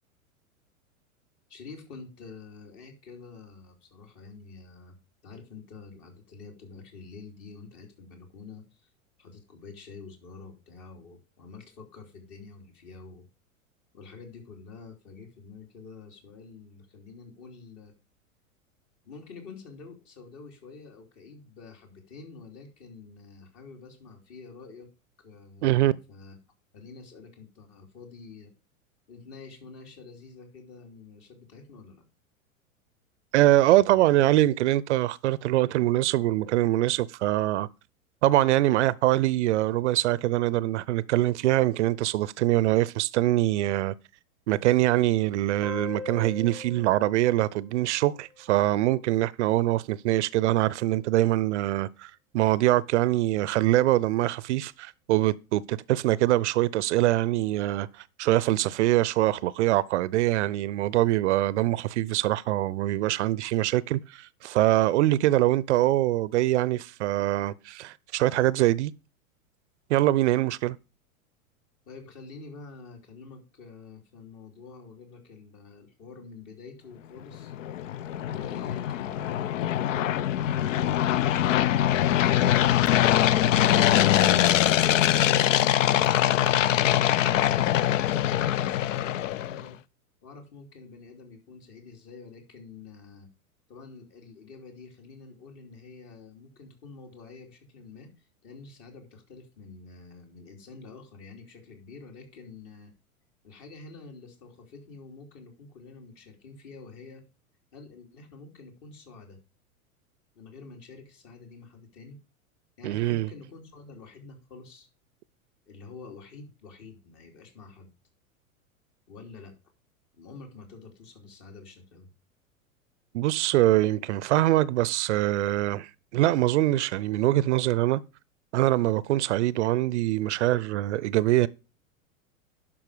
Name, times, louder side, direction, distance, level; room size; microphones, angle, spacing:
voice 1, 1.5-5.0 5.2-8.9 9.2-13.3 13.9-17.9 19.0-24.9 25.2-26.4 26.7-28.5 29.1-32.0 71.9-77.5 86.2-89.8 90.2-93.3 93.7-102.9 103.4-107.2 107.7-109.4 110.3-112.2 112.8-114.9 115.7-117.9 119.1-119.5 120.1-122.1, left 4 dB, 45° left, 3.3 m, -47 dB
voice 2, 25.6-25.9 33.3-37.7 38.2-43.9 44.5-57.9 58.2-68.9 69.9-70.8 112.8-113.3 123.1-128.0 128.5-131.5, right 15 dB, 55° right, 0.6 m, -23 dB
sound 1, 45.6-48.8, left 3 dB, 5° right, 0.5 m, -41 dB
sound 2, 77.4-89.7, left 12 dB, 65° left, 0.6 m, -23 dB
11.0 x 5.8 x 4.9 m
hypercardioid pair, 100°, 42 cm